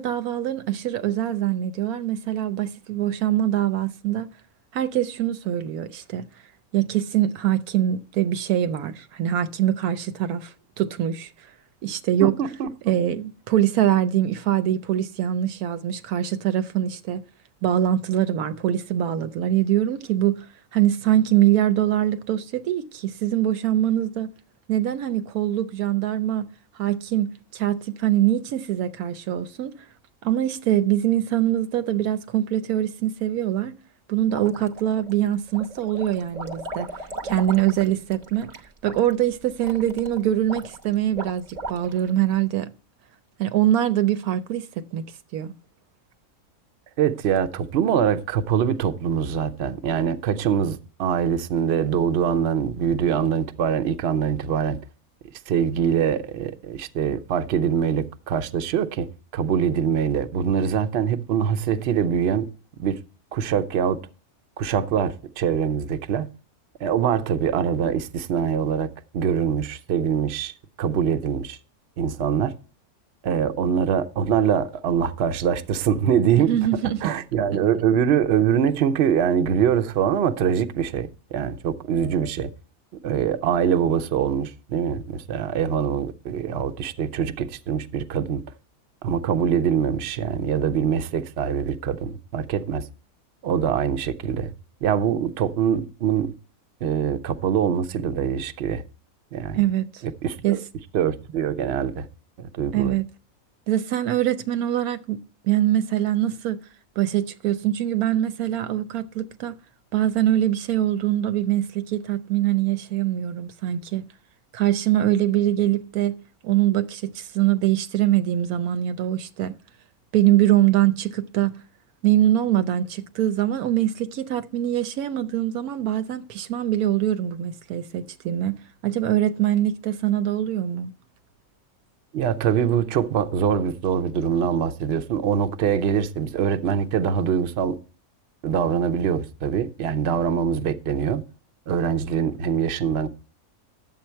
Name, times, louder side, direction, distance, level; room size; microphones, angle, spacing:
voice 1, 0.0-4.3 4.7-6.2 6.7-10.5 10.8-11.3 11.8-12.3 12.9-17.2 17.6-20.4 20.7-24.3 24.7-26.5 26.8-27.3 27.5-29.8 30.2-33.8 34.1-36.9 37.2-38.5 38.8-42.7 43.4-45.1 45.3-45.5 76.4-77.0 99.5-99.9 100.4-100.6 102.7-103.0 103.7-106.6 107.0-109.6 109.9-114.0 114.5-116.2 116.4-119.5 120.1-121.5 122.0-128.6 128.8-130.9, right 12 dB, 90° right, 1.2 m, -23 dB
voice 2, 12.2-12.7 47.0-54.8 55.5-62.5 62.8-63.0 63.3-64.0 64.6-66.3 66.8-70.5 70.8-71.6 72.0-72.5 73.2-76.6 77.0-82.5 83.0-88.4 89.0-92.9 93.4-94.5 94.8-96.3 96.8-98.8 99.3-99.6 100.2-100.6 100.9-102.1 102.4-102.9 132.1-137.8 138.4-141.2 141.7-143.1, right 8 dB, 60° right, 0.8 m, -23 dB
sound 1, 34.3-35.1 35.5-42.2, right 2 dB, 35° right, 0.8 m, -37 dB
10.5 x 7.6 x 4.4 m
omnidirectional pair, 1.5 m